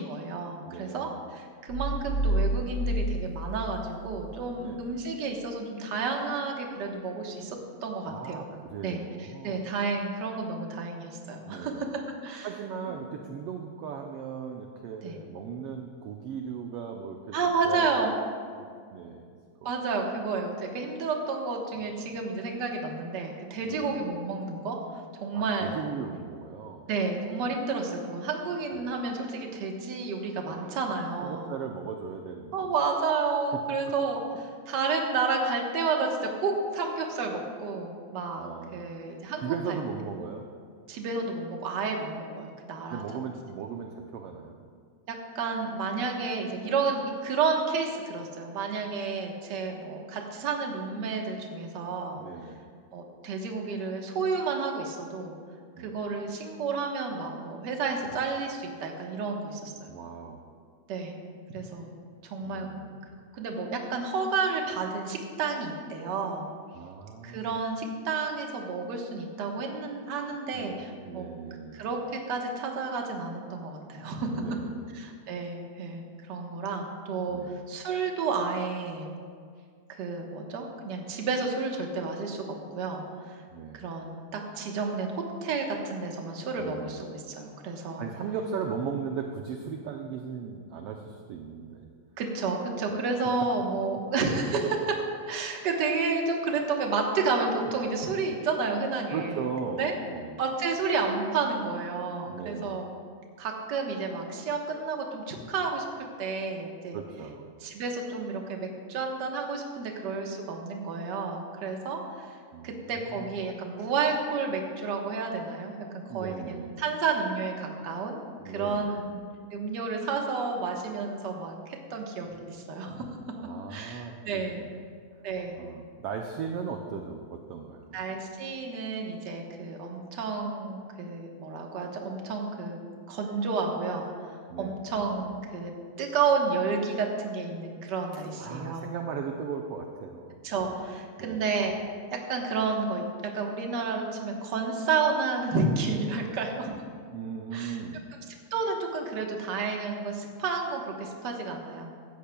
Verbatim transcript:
거예요. 그래서 그만큼 또 외국인들이 되게 많아 가지고 좀 네. 음식에 있어서는 좀 다양하게 그래도 먹을 수 있었던 것 같아요. 아 네. 네 그래요? 다행 그런 건 너무 다행이었어요. 네. 하지만 이렇게 중동 국가 하면 이렇게 네. 먹는 고기류가 뭐 이렇게 아 좀 맞아요. 다양한 네. 있을 것 맞아요. 같아요. 그거예요. 되게 힘들었던 것 중에 지금 이제 생각이 났는데 그 돼지고기 네. 못 먹는 거 아 정말 돼지고기를 못 먹어요? 네 정말 힘들었어요 그건. 한국인 하면 솔직히 돼지 요리가 많잖아요. 삼겹살을 먹어 줘야 어 되는데. 맞아요. 그래서 다른 나라 갈 때마다 진짜 꼭 삼겹살 먹고 막 아. 그 이제 한국 갈 집에서는 못 때도 먹어요? 집에서도 못 먹고 아예 못 먹어요 그 그 나라 먹으면 자체를. 먹으면 잡혀가나요? 약간 만약에 이제 이런 이 그런 케이스 들었어요. 만약에 제 뭐 같이 사는 룸메들 중에서 네. 뭐 돼지고기를 소유만 하고 있어도 네. 그거를 신고를 하면 막 뭐 "회사에서 잘릴 수 있다." 약간 이런 거 있었어요. 와우. 네. 그래서 정말 음. 그 근데 뭐 약간 허가를 받은 식당이 있대요. 아. 그런 식당에서 먹을 수는 있다고 했는 하는데 네. 뭐 그 네. 그렇게까지 찾아가진 않았던 것 같아요. 네. 네. 예. 그런 거랑 또 네. 술도 아예 그 뭐죠? 그냥 집에서 술을 절대 마실 수가 없고요. 네. 그런 딱 지정된 호텔 같은 데서만 술을 먹을 네. 수가 있어요. 그래서 아니 삼겹살을 못 먹는데 굳이 술이 당기지는 않았을 수도 있는데. 그쵸, 그쵸. 그래서 뭐 그 되게 좀 그랬던 게 마트 가면 보통 이제 술이 있잖아요 흔하게. 근데 그렇죠. 네. 마트에 술이 안 파는 거예요. 네. 그래서 가끔 이제 막 시험 끝나고 좀 축하하고 싶을 때 이제 그렇죠. 집에서 좀 이렇게 맥주 한 잔 하고 싶은데 그럴 수가 없는 거예요. 그래서 그때 음. 거기에 약간 무알콜 맥주라고 해야 되나요? 약간 거의 그냥 네네. 탄산음료에 가까운 그런 네네. 음료를 사서 마시면서 막 했던 기억이 있어요. 아 네. 그러시구나. 네. 어 날씨는 어떠죠? 어떤가요? 날씨는 이제 그 엄청 그 뭐라고 하죠? 엄청 그 건조하고요. 네. 엄청 그 뜨거운 열기 같은 게 있는 그런 아 날씨예요. 생각만 해도 뜨거울 것 같아요. 그쵸. 네. 근데 약간 그런 거 있 약간 우리나라로 치면 건사우나 하는 느낌이랄까요? 음. 쪼끔 습도는 쪼끔 그래도 다행한 건 습한 건 그렇게 습하지가 않아요.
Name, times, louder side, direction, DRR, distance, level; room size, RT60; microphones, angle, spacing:
voice 1, 0.0-8.4 8.8-12.5 15.0-15.2 17.3-18.1 19.6-25.8 26.9-31.5 32.5-34.2 34.7-38.5 38.7-39.8 40.9-43.0 45.1-52.2 52.9-55.3 55.8-59.9 60.9-61.1 61.5-61.9 62.2-62.7 63.3-66.5 67.2-71.3 71.7-74.4 74.9-79.1 79.9-82.4 82.7-83.4 83.7-88.0 92.2-95.0 95.3-99.9 100.4-102.9 103.4-107.0 107.6-112.3 112.6-118.2 118.5-119.2 119.5-123.0 123.7-124.6 125.2-125.5 127.9-132.8 133.1-134.1 134.6-135.7 136.0-138.9 140.4-141.7 142.1-146.7 147.5-147.8 148.5-151.9, right 4 dB, 50° right, 1 dB, 1.3 m, -31 dB
voice 2, 0.7-1.2 4.5-5.0 8.1-9.7 11.5-11.8 12.4-18.0 18.6-19.3 19.6-19.7 23.7-24.0 25.3-26.9 28.7-28.9 30.4-30.8 31.2-32.7 33.5-33.9 38.3-40.4 42.9-44.6 52.2-52.6 55.8-56.0 59.9-60.4 62.4-63.1 66.7-67.6 70.5-71.9 74.0-75.0 77.3-77.6 83.5-83.8 86.6-87.0 87.7-91.9 93.4-93.5 99.1-100.4 102.2-102.9 106.9-107.5 112.5-113.4 116.1-116.8 118.4-119.0 123.4-124.8 125.6-128.0 134.5-134.8 138.4-140.3 141.2-141.4 147.1-148.0, right 6 dB, 75° right, 3 dB, 1.4 m, -38 dB
sound 1, 1.7-4.4, right 1 dB, 40° left, 3.5 m, -29 dB
17.0 x 13.5 x 2.3 m, 2.1 s
omnidirectional pair, 3.3 m